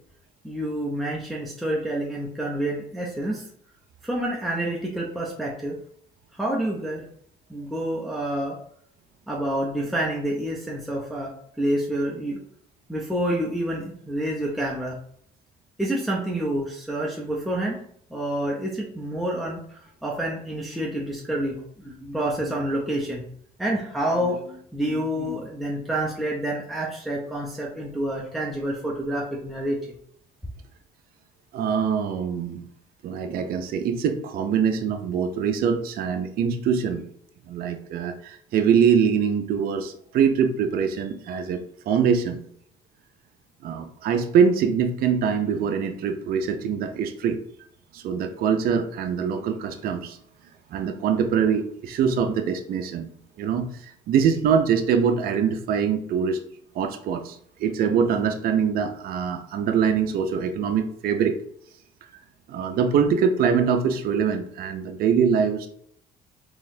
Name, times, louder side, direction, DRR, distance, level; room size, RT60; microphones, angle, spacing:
voice 1, 0.4-3.5 4.0-5.8 6.3-7.0 7.5-8.6 9.3-11.3 11.6-12.4 12.9-15.0 15.8-17.8 18.1-23.2 23.6-29.8, right 1 dB, ahead, -4 dB, 0.6 m, -28 dB
voice 2, 31.5-32.6 33.0-37.0 37.5-41.6 41.9-42.4 43.6-47.4 47.9-50.2 50.7-53.1 53.4-53.7 54.1-56.4 56.7-61.4 62.5-65.7, right 7 dB, 65° right, 6 dB, 0.5 m, -23 dB
3.8 x 3.0 x 2.6 m, 0.65 s
cardioid pair, 110°, 17 cm